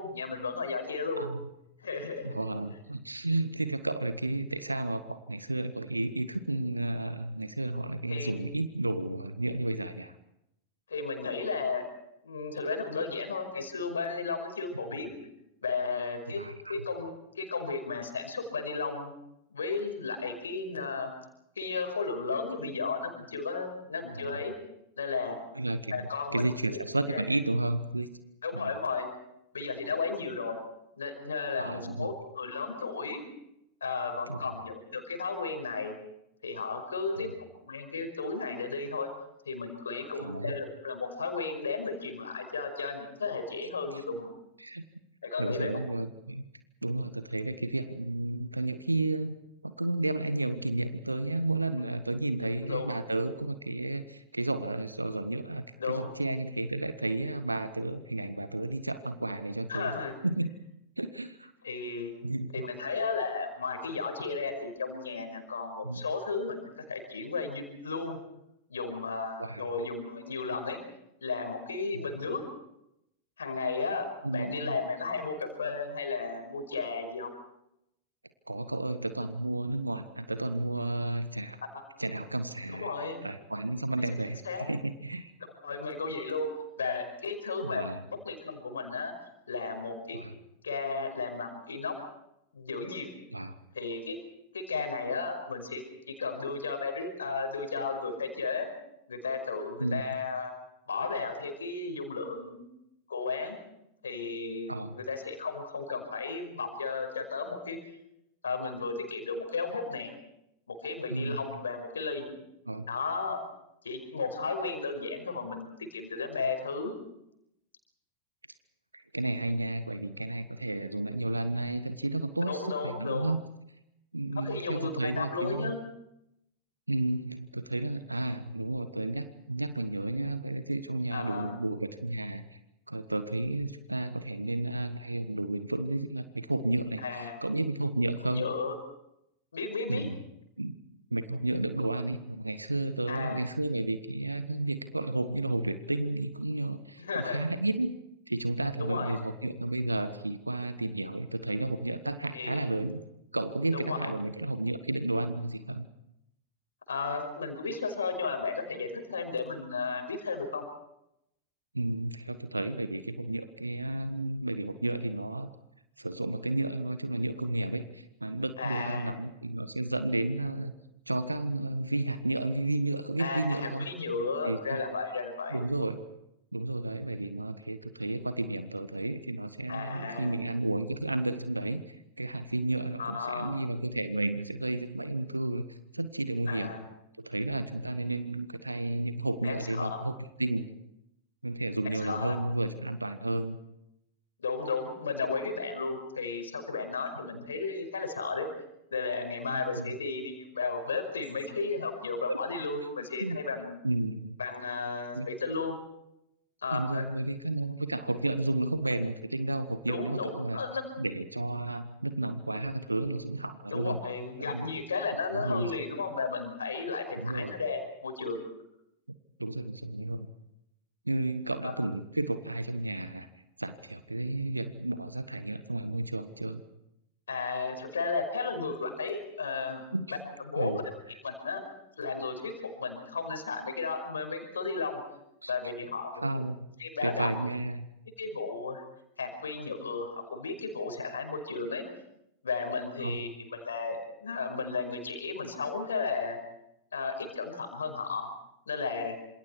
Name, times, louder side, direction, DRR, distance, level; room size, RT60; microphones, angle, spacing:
voice 1, 0.0-1.3 1.8-2.3 8.1-8.3 10.9-11.8 12.2-15.1 15.6-16.4 16.7-19.1 19.5-21.1 21.6-24.5 25.0-25.4 25.9-26.4 26.7-26.8 27.1-27.3 28.4-29.1 29.5-30.6 31.0-33.2 33.8-36.0 36.4-37.3 37.7-39.1 39.5-44.3 45.2-45.7 52.6-52.9 55.8-56.2 59.7-60.2 61.6-62.1 62.5-68.2 68.7-70.8 71.2-72.4 73.4-77.3 81.7-81.8 82.7-83.2 84.0-84.1 84.4-84.6 85.6-86.5 86.8-87.9 88.2-89.1 89.5-90.2 90.6-92.0 92.5-93.1 93.7-94.2 94.5-98.7 99.1-100.5 100.9-102.7 103.1-103.6 104.0-107.8 108.4-110.1 110.7-112.2 112.9-113.4 113.8-116.9 122.5-123.3 124.4-125.8 131.1-131.5 137.0-137.4 138.3-138.7 139.5-140.1 143.1-143.4 147.0-147.5 148.8-149.2 152.3-152.6 153.7-154.1 156.9-160.6 168.6-169.2 173.2-175.6 179.7-180.4 183.0-183.6 186.5-186.8 189.4-190.0 191.8-192.4 194.4-198.5 198.9-203.8 204.4-205.8 206.6-207.0 209.9-210.8 213.7-218.4 221.6-221.7 227.3-229.8 230.5-230.8 231.2-231.6 232.0-235.0 235.5-236.2 236.8-237.3 238.2-238.8 239.2-241.8 242.4-246.4 246.9-248.3 248.7-249.2, left 4 dB, 70° left, 6 dB, 5.3 m, -34 dB
voice 2, 1.2-1.5 2.2-10.1 16.3-16.8 24.1-24.4 25.5-28.1 28.5-28.8 31.6-32.1 34.3-34.5 37.2-37.3 40.2-40.6 43.9-44.0 44.6-44.8 45.4-46.4 46.8-49.3 49.6-59.9 60.2-60.5 61.0-61.5 62.2-62.7 65.8-66.0 69.4-69.7 71.9-72.2 74.2-74.8 78.5-81.6 82.0-82.9 83.2-85.3 87.6-88.0 90.1-90.3 93.3-93.5 99.8-100.0 104.7-104.9 111.1-111.4 112.7-112.8 118.9-123.4 124.1-125.7 126.9-132.6 132.9-138.5 139.9-140.2 140.6-140.7 141.1-148.0 148.3-153.0 153.3-155.9 161.7-165.5 166.0-170.7 171.1-173.9 174.4-174.8 175.5-176.0 176.5-185.6 185.9-186.7 187.2-190.7 191.4-193.6 199.8-200.0 202.3-202.4 203.2-203.4 203.8-204.4 205.1-205.3 206.7-210.6 211.0-214.0 214.4-214.6 215.3-215.7 217.2-217.5 219.4-220.3 221.0-223.3 223.6-226.6 229.9-230.1 230.6-230.8 235.4-235.5 236.2-236.6 237.0-237.9 243.0-243.2, right 2 dB, 85° right, 11 dB, 1.3 m, -32 dB
27.5 x 27.0 x 4.7 m, 0.81 s
figure-of-eight pair, 90°, 0 cm